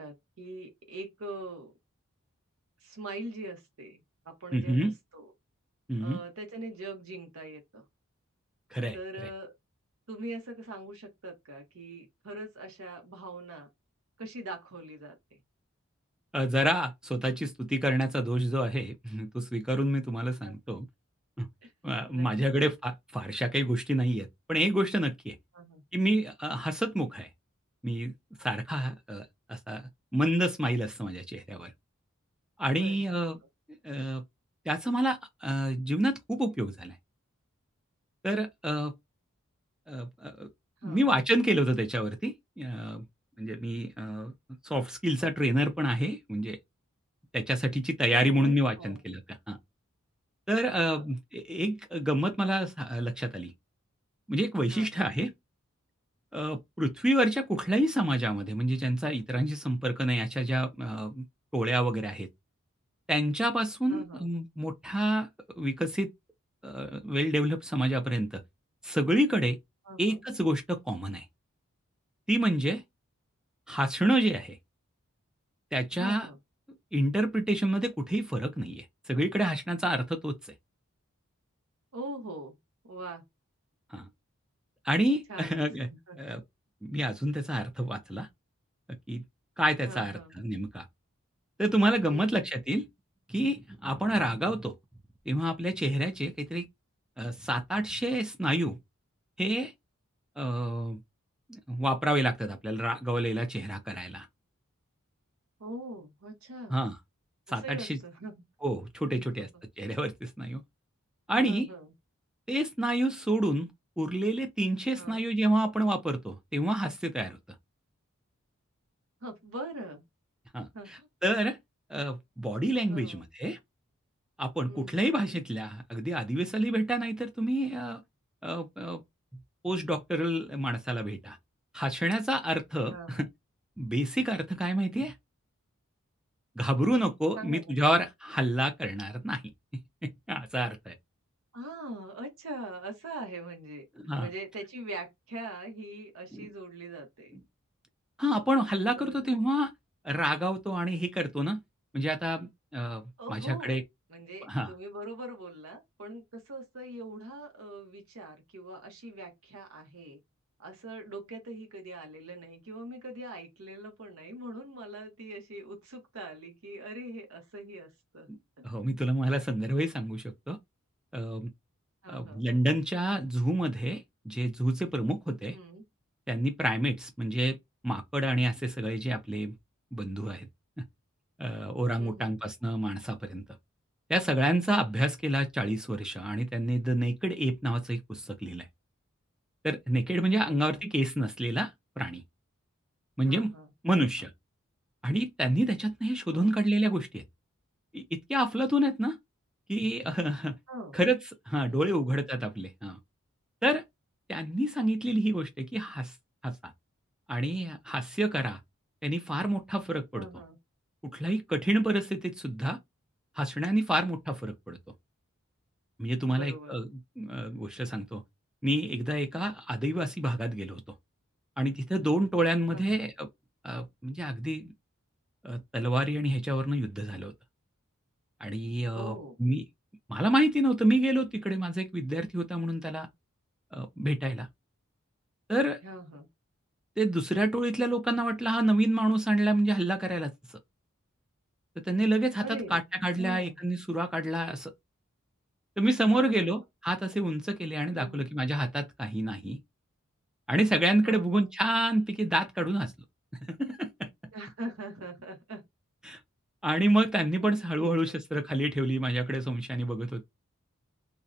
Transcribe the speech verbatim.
की एक अ, स्माईल जी असते, आपण हं, जे हं. हसतो हं, हं. अ, त्याच्याने जग जिंकता येतं. खरं आहे, तर खरं आहे. अ, तुम्ही असं सांगू शकतात का, की खरंच अशा भावना कशी दाखवली जाते? अ, जरा स्वतःची स्तुती करण्याचा दोष जो आहे, तो स्वीकारून मी तुम्हाला सांगतो. अ, नक्कीच. माझ्याकडे फार फारशा काही गोष्टी नाही आहेत. पण एक गोष्ट नक्की आहे, हां, हां. की मी अ, हसतमुख आहे. मी सारखा अ, असा मंद स्माईल असतं माझ्या चेहऱ्यावर. आणि बरं. अ, हां, हां. अ, त्याचा मला अ, जीवनात खूप उपयोग झालाय. तर अ, अ, अ, मी हां. वाचन केलं होतं त्याच्यावरती. अ, म्हणजे मी अ, सॉफ्ट स्किलचा ट्रेनर पण आहे. म्हणजे त्याच्यासाठीची तयारी म्हणून बरोबर. मी वाचन हो. केलं होतं. हां. तर अ, बरं. एक गंमत मला सा लक्षात आली. म्हणजे एक हां, वैशिष्ट्य हां. आहे. अ, पृथ्वीवरच्या कुठल्याही समाजामध्ये म्हणजे ज्यांचा इतरांशी संपर्क नाही अशा ज्या अ, टोळ्या वगैरे आहेत. त्यांच्यापासून हां, हां. अ, मोठ्या विकसित अ, वेल डेव्हलप्ड समाजापर्यंत सगळीकडे हां, हां. एकच गोष्ट कॉमन आहे. ती म्हणजे हसणं जे आहे त्याच्या हां, हां. इंटरप्रिटेशनमध्ये कुठेही फरक नाहीये. सगळीकडे हसण्याचा अर्थ तोच आहे. ओहो! वाह! हां. आणि छानच. अ, मी अजून त्याचा अर्थ वाचला, की काय त्याचा हां, हां. अर्थ नेमका. तर तुम्हाला हं, गंमत हं. लक्षात येईल, की आपण रागावतो, तेव्हा आपल्या चेहऱ्याचे काहीतरी अ, सात आठशे स्नायू हे अ, वापरावे लागतात आपल्याला रागावलेला चेहरा करायला. ओह! अच्छा. हां. सात असंही आठशे असतं. हो, छोटे-छोटे असतात चेहऱ्यावरचे स्नायू. आणि हं, हं. ते स्नायू सोडून उरलेले तीनशे हां. स्नायू जेव्हा आपण वापरतो, तेव्हा हास्य तयार होतं. हं, बरं. हां. हं. तर अ, बॉडी हं. लँग्वेजमध्ये आपण हं, हं. कुठल्याही भाषेतल्या अगदी आदिवासाला भेटा नाहीतर तुम्ही अ, अ, अ, पोस्ट डॉक्टरल माणसाला भेटा. हसण्याचा अर्थ हां, हां. बेसिक अर्थ काय माहिती आहे? घाबरू नको, मी सांगा ना. तुझ्यावर हल्ला करणार नाही. असा अर्थ आहे. हां, अच्छा असं आहे म्हणजे. हां. म्हणजे त्याची व्याख्या ही अशी जोडली जाते. हां, आपण हल्ला करतो बरं. तेव्हा रागावतो आणि हे करतो ना, म्हणजे आता अ, अ, माझ्याकडे हो. म्हणजे हां. तुम्ही बरोबर बोललात. पण कसं असतं एवढा अ, विचार किंवा अशी व्याख्या आहे, असं डोक्यातही कधी आलेलं नाही किंवा मी कधी ऐकलेलं पण नाही. म्हणून मला ती अशी उत्सुकता आली, की अरे हे असंही असतं. हो, मी तुला मला संदर्भही सांगू शकतो. अ, अ, हां, हां. लंडनच्या झूमध्ये जे झूचे प्रमुख होते, हं. त्यांनी प्रायमेट्स म्हणजे माकड आणि असे सगळे जे आपले बंधू आहेत. अ, हं, हं. ओरांग-उटांगपासून माणसापर्यंत. त्या सगळ्यांचा अभ्यास केला चाळीस वर्ष आणि त्यांनी द नेकेड एप नावाचं एक पुस्तक लिहिलंय. तर नेकेड म्हणजे अच्छा. अंगावरती केस नसलेला प्राणी. म्हणजे हां, हां. हां, मनुष्य. हां. आणि त्यांनी त्याच्यातनं हे शोधून बरं. काढलेल्या गोष्टी आहेत. इ इतक्या अफलातून आहेत ना, की हं. खरंच हां, डोळे उघडतात आपले. हां. तर त्यांनी सांगितलेली ही गोष्ट आहे, की हस हसा आणि हास्य करा. त्यांनी फार मोठा फरक हं, पडतो. हं. कुठल्याही कठीण परिस्थितीत सुद्धा हसण्याने फार मोठा फरक पडतो. म्हणजे तुम्हाला एक अ, बरोबर. अ, गोष्ट सांगतो. मी एकदा एका आदिवासी भागात गेलो होतो आणि तिथे दोन हां, टोळ्यांमध्ये हां. अ, अ, म्हणजे अगदी अ, तलवारी आणि ह्याच्यावरनं युद्ध झालं होतं. आणि अ, ओह! मी मला माहिती नव्हतं. मी गेलो तिकडे माझा एक विद्यार्थी होता म्हणून त्याला अ, भेटायला. तर हां, हां. ते दुसऱ्या टोळीतल्या लोकांना वाटलं हा नवीन माणूस आणला म्हणजे हल्ला करायलाच असं. तर त्यांनी लगेच हातात अरे! काठ्या काढल्या, अच्छा. एकाने सुरा काढला असं. तर मी समोर हां, गेलो, हां. हात असे उंच केले आणि हं, दाखवलं, हं. की माझ्या हातात काही नाही. आणि सगळ्यांकडे हां, बघून हां. छानपैकी दात काढून हसलो. आणि मग त्यांनी पण हळू-हळू शस्त्र खाली ठेवली. माझ्याकडे संशयाने बघत होते.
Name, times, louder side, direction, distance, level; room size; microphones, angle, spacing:
voice 1, 0.0-1.7 2.8-4.0 4.2-5.3 6.0-7.8 8.9-9.5 10.1-13.7 14.2-15.2 20.4-20.5 21.6-21.7 22.1-22.5 25.5-25.8 32.7-33.3 40.8-41.0 48.1-49.0 50.7-51.1 54.7-55.1 63.9-64.3 69.9-70.2 75.9-76.4 81.9-82.5 82.8-83.2 85.3-85.6 85.9-86.2 89.8-90.4 92.1-92.4 105.6-106.8 107.6-108.4 109.1-109.5 111.3-111.9 115.0-115.2 119.2-120.0 120.7-121.1 122.9-123.3 124.7-125.4 132.9-133.3 137.3-137.9 141.5-143.8 144.2-147.3 148.8-149.3 153.2-153.8 154.1-160.2 160.6-168.3 168.6-168.8 172.0-172.4 175.5-175.8 182.0-182.4 190.4-190.8 193.2-194.1 196.3-196.5 200.7-200.9 201.7-202.0 210.1-210.6 216.3-216.8 222.7-223.0 228.9-229.4 235.8-236.3 242.4-242.8 243.2-243.6 246.1-246.5 248.0-248.3 251.0-251.5 254.3-255.6 257.4-258.2, right 2 dB, 75° right, 0.8 m, -42 dB
voice 2, 4.5-4.9 5.9-6.2 8.7-9.0 16.3-20.8 21.4-21.5 21.8-25.3 25.9-27.3 27.8-28.1 28.4-29.8 30.1-31.7 32.6-33.4 33.8-34.2 34.7-36.9 38.2-38.9 39.9-40.5 40.8-43.0 43.4-44.3 44.6-46.6 47.3-49.2 49.5-49.6 50.5-53.5 54.3-55.3 56.3-61.2 61.5-62.3 63.1-65.3 65.6-66.1 66.6-68.4 68.8-69.6 70.0-71.2 72.3-72.8 73.7-74.6 75.7-76.3 76.9-80.4 83.9-84.1 84.8-85.9 86.2-86.4 86.8-88.3 89.1-89.2 89.6-90.9 91.6-92.9 93.3-94.7 95.3-96.7 97.2-98.8 99.4-99.7 100.4-101.0 101.5-104.3 106.7-107.0 107.5-108.0 108.6-109.5 109.8-110.6 111.3-111.7 112.5-113.7 114.0-117.4 120.5-121.6 121.9-123.6 124.4-128.0 128.4-129.0 129.6-131.4 131.7-133.3 133.8-135.1 136.6-139.4 140.0-140.9 144.1-144.3 146.3-146.5 148.2-149.7 150.0-151.6 151.9-153.8 154.5-154.7 168.3-168.4 168.6-170.6 171.1-171.5 172.1-175.6 176.3-177.6 177.8-179.6 179.9-180.5 180.8-180.9 181.4-183.4 184.1-188.7 189.6-191.7 192.0-192.2 193.2-193.5 193.8-194.3 195.0-197.2 197.9-199.2 199.7-200.6 200.9-203.0 203.6-203.8 204.3-206.1 206.4-206.6 207.3-208.6 209.0-210.3 211.0-212.8 213.4-214.8 216.0-216.9 217.2-218.2 218.6-220.8 221.6-223.3 223.6-224.7 225.4-227.3 228.4-229.6 230.1-233.1 233.7-234.5 235.5-235.8 237.0-240.3 241.8-244.7 245.8-249.6 250.5-252.9 253.5-254.1 256.0-256.2 256.6-260.2, right 1 dB, 5° right, 0.3 m, -29 dB
2.6 x 2.0 x 2.3 m
head